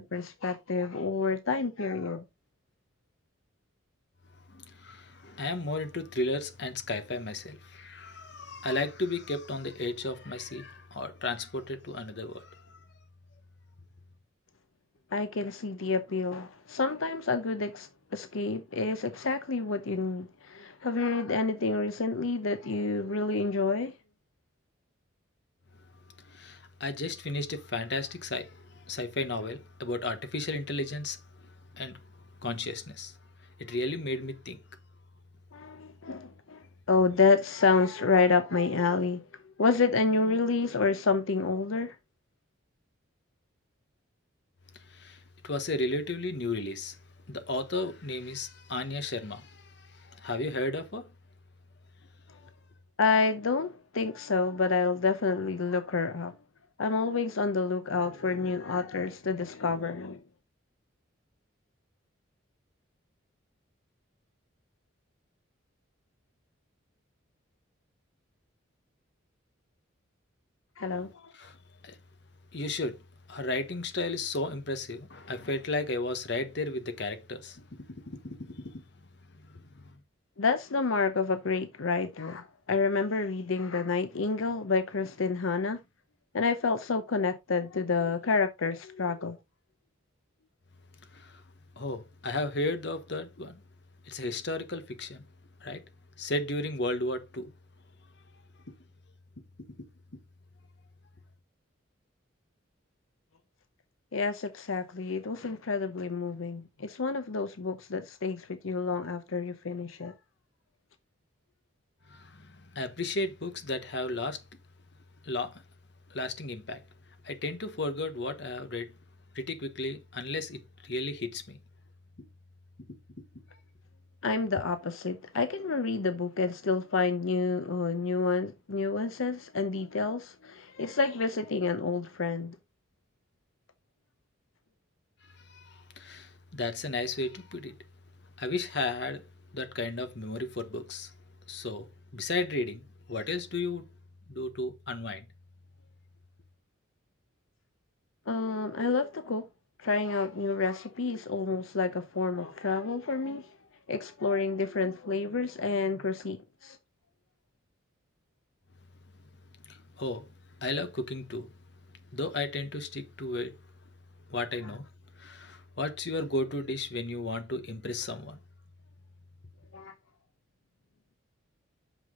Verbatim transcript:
perspective or time period. I am more into thrillers and sci-fi myself. I like to be kept on the edge of my seat or transported to another world. I can see the appeal. Sometimes a good ex- escape is exactly what you need. Have you read anything recently that you really enjoy? I just finished a fantastic sci- sci-fi novel about artificial intelligence and consciousness. It really made me think. Oh, that sounds right up my alley. Was it a new release or something older? It was a relatively new release. The author name is Anya Sharma. Have you heard of her? I don't think so, but I'll definitely look her up. I'm always on the lookout for new authors to discover. Hello? You should. Her writing style is so impressive. I felt like I was right there with the characters. That's the mark of a great writer. I remember reading The Nightingale by Christine Hanna, and I felt so connected to the character's struggle. Oh, I have heard of that one. It's a historical fiction, right? Set during World War Two. Yes, exactly. It was incredibly moving. It's one of those books that stays with you long after you finish it. I appreciate books that have last, la- lasting impact. I tend to forget what I have read pretty quickly unless it really hits me. I'm the opposite. I can reread the book and still find new uh, nuance, nuances and details. It's like visiting an old friend. That's a nice way to put it. I wish I had that kind of memory for books. So, beside reading, what else do you do to unwind? Um, I love to cook. Trying out new recipes almost like a form of travel for me. Exploring different flavors and cuisines. Oh, I love cooking too, though I tend to stick to it, what I know. What's your go to dish when you want to impress someone?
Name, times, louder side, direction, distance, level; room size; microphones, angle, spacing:
voice 1, 0.0-2.2 15.1-23.9 35.5-39.2 39.6-41.9 53.0-56.3 56.8-60.2 70.8-71.3 80.4-85.8 86.3-89.4 104.1-110.1 124.2-132.6 148.3-149.4 149.8-153.5 153.9-156.4 156.6-156.8 169.7-169.9, left 4 dB, 80° left, 0.7 m, -29 dB
voice 2, 4.5-12.8 26.3-32.0 32.4-33.2 33.6-34.6 44.9-47.0 47.3-51.1 71.3-71.6 71.8-72.0 72.5-73.0 73.3-78.8 79.3-79.9 91.1-91.4 91.8-93.6 94.0-95.2 95.6-95.8 96.2-97.5 98.7-98.8 99.6-99.9 112.1-114.4 115.2-115.6 116.1-116.8 117.2-118.9 119.3-121.6 122.9-123.0 135.2-137.8 138.4-139.2 139.5-141.1 141.5-143.8 144.3-145.3 159.7-160.3 160.6-161.5 162.1-163.6 164.3-164.8 165.2-168.4, left 2 dB, 55° left, 1.2 m, -34 dB
8.1 x 5.8 x 3.8 m
head